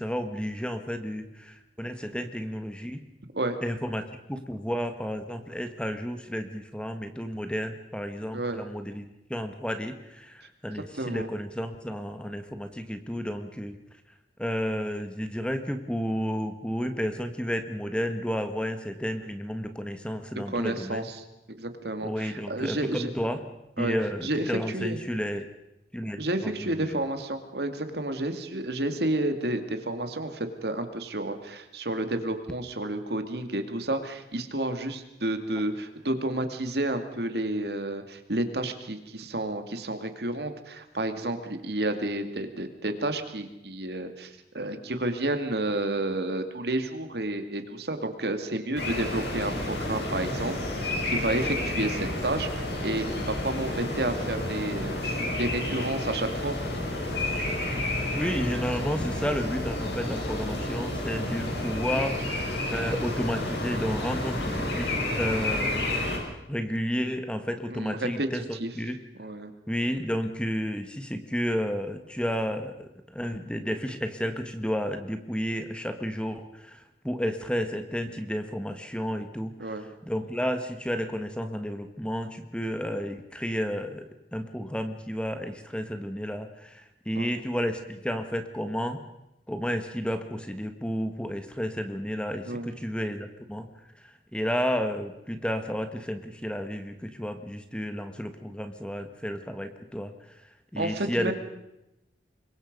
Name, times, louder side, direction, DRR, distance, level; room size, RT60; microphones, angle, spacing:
voice 1, 0.0-3.0 3.6-13.8 14.4-21.1 22.0-23.4 23.8-25.4 25.9-26.5 26.8-26.9 58.1-65.9 66.5-69.0 69.7-79.5 80.0-84.0 84.3-89.0 89.5-93.7 94.0-100.1 100.7-101.3, equal, 5° left, 7 dB, 1.4 m, -32 dB
voice 2, 8.3-8.6 11.0-11.3 20.5-23.1 23.8-24.0 24.2-25.0 26.2-56.6 67.7-68.3 68.6-68.7 69.2-69.5 79.6-79.8 87.1-87.3 92.5-92.7 100.8-101.3, right 1 dB, 65° right, 8 dB, 2.3 m, -31 dB
sound 1, 48.8-66.2, left 1 dB, 65° left, 6.5 m, -30 dB
26.0 x 22.5 x 5.4 m, 0.89 s
head